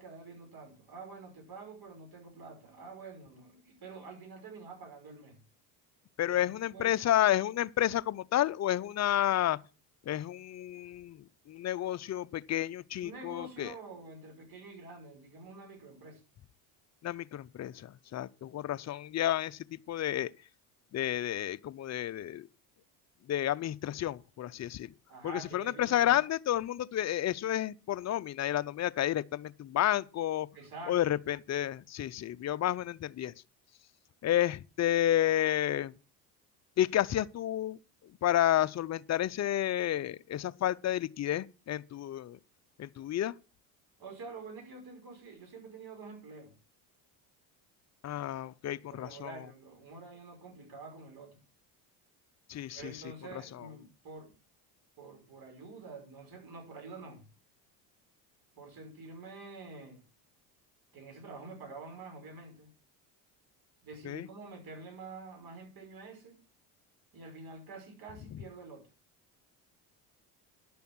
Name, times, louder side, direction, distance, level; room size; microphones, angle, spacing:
voice 1, 0.0-5.4 6.3-7.4 13.0-16.2 25.1-26.2 30.5-31.0 44.0-46.5 48.9-51.4 52.7-54.3 55.0-57.3 58.6-60.1 60.9-62.7 63.8-66.4 67.1-68.9, right 3 dB, 50° right, 5.5 m, -47 dB
voice 2, 6.2-9.6 10.1-13.7 17.0-20.3 20.9-22.5 23.3-24.9 25.2-30.5 30.9-33.3 34.2-35.9 36.8-37.8 38.2-42.4 42.8-43.3 48.0-49.3 52.5-53.0 53.5-53.7 64.0-64.3, left 12 dB, 35° left, 0.6 m, -31 dB
11.0 x 7.0 x 6.1 m
supercardioid pair, 90°, 46 cm